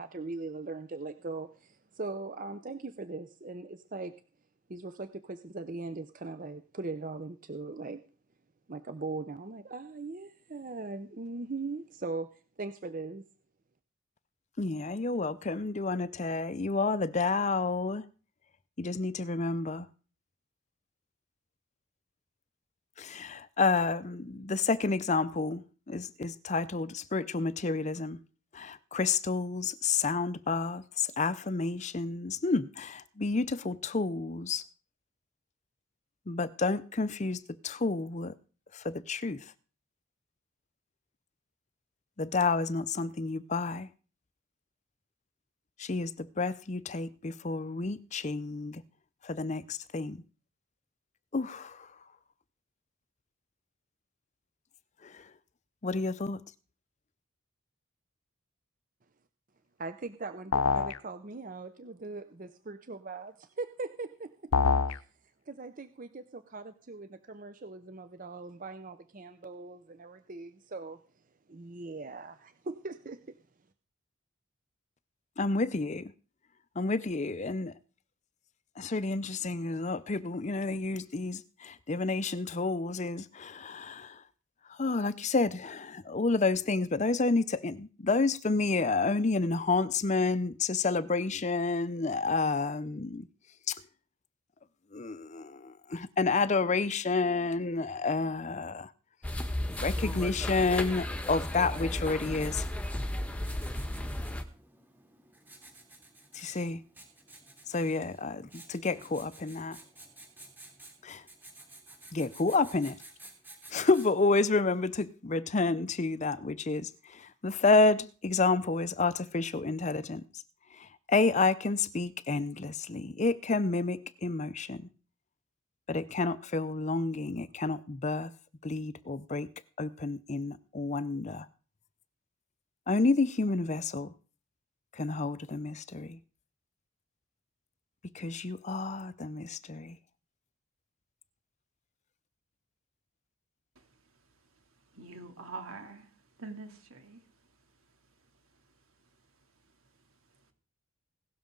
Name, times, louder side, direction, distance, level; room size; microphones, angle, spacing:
voice 1, 0.0-4.1 4.7-8.0 8.7-12.3 12.6-13.2 59.8-64.5 64.9-65.0 65.5-71.0 71.5-73.4, right 3 dB, 40° right, 0.6 m, -40 dB
voice 2, 14.6-18.0 18.8-19.9 23.0-28.2 28.5-34.6 36.3-38.3 38.7-39.4 42.2-43.9 45.8-48.8 49.2-50.2 51.3-51.9 55.0-55.2 55.8-56.4 75.4-76.1 76.8-77.7 78.8-84.2 84.7-93.3 93.7-93.8 94.9-98.9 99.8-102.6 106.3-106.8 107.7-109.8 111.0-111.2 112.1-113.0 113.7-120.2 120.8-124.9 125.9-128.3 128.6-129.5 129.8-131.5 132.9-134.1 135.0-136.2 138.1-140.0, left 3 dB, 35° left, 0.5 m, -30 dB
sound 1, 60.5-61.0 64.5-65.0, left 5 dB, 80° left, 0.7 m, -25 dB
Queens Park - Farmers Market, 99.2-104.4, left 1 dB, 5° left, 1.2 m, -34 dB
Writing, 99.4-114.4, right 2 dB, 10° right, 3.1 m, -54 dB
voice 3, 144.9-146.0 146.4-147.2, right 3 dB, 80° right, 2.8 m, -44 dB
17.0 x 12.5 x 3.8 m
head